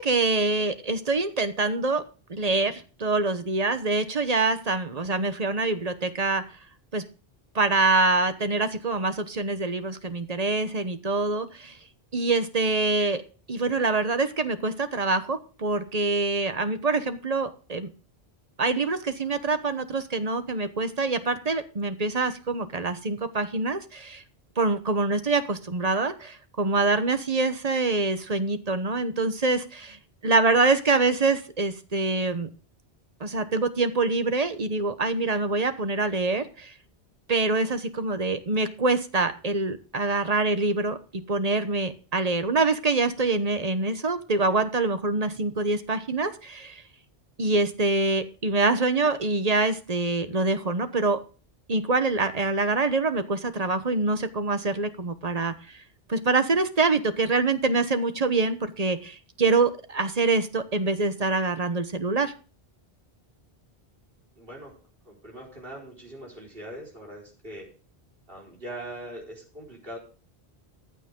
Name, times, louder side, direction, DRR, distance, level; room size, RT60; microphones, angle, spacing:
voice 1, 0.0-2.0 2.3-6.4 6.9-7.0 7.5-11.8 12.1-13.2 13.5-17.9 18.6-24.2 24.6-30.0 30.2-32.5 33.2-36.7 37.3-41.0 41.3-46.8 47.4-51.2 51.7-55.5 56.1-62.3, right 3 dB, 40° right, 10 dB, 1.1 m, -25 dB
voice 2, 64.3-64.7 65.0-67.7 68.3-70.0, right 1 dB, 60° right, -1 dB, 4.7 m, -41 dB
15.0 x 9.2 x 3.7 m, 0.37 s
omnidirectional pair, 1.1 m